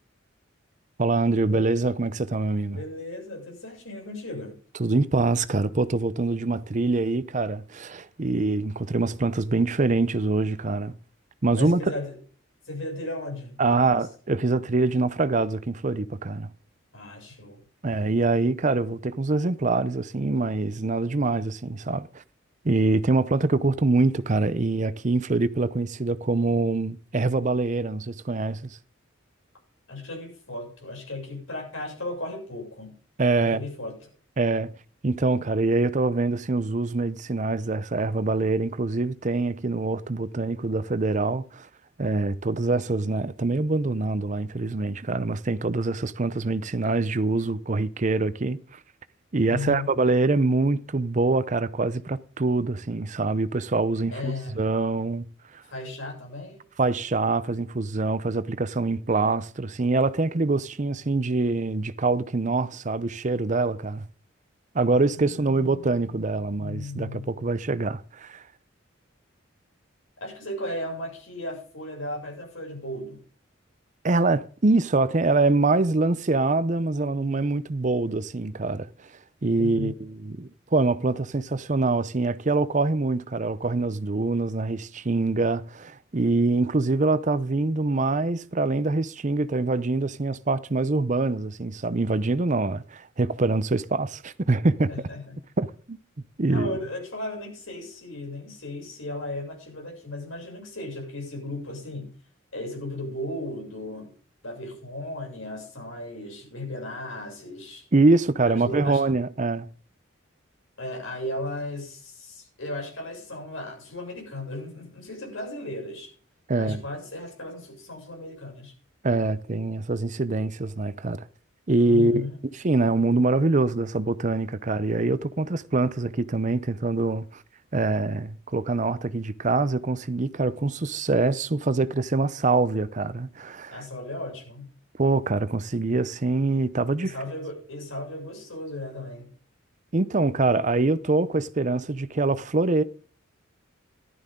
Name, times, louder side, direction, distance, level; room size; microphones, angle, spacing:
voice 1, 1.0-2.8 4.8-10.9 11.4-11.8 13.6-16.5 17.8-22.2 22.6-28.8 33.2-33.6 34.4-34.7 35.0-41.7 42.0-48.6 49.3-55.2 55.5-55.6 56.8-64.1 64.7-68.4 74.0-78.9 79.4-94.9 95.6-96.0 96.4-96.7 107.9-109.7 116.5-116.8 119.0-121.2 121.7-122.3 122.6-127.4 127.7-133.8 135.0-137.1 139.9-142.8, right 3 dB, 40° right, 0.6 m, -24 dB
voice 2, 2.8-4.6 11.6-12.1 12.7-14.0 16.9-17.6 29.9-32.9 33.4-34.0 49.5-49.9 54.1-54.6 55.7-56.6 65.1-67.5 70.2-73.2 79.6-79.9 94.9-95.4 96.5-102.1 102.5-104.1 104.4-107.8 108.4-109.0 110.8-116.1 116.6-118.7 121.9-122.4 133.7-134.7 137.0-139.3, left 1 dB, 90° left, 7.1 m, -36 dB
14.5 x 12.0 x 3.8 m
head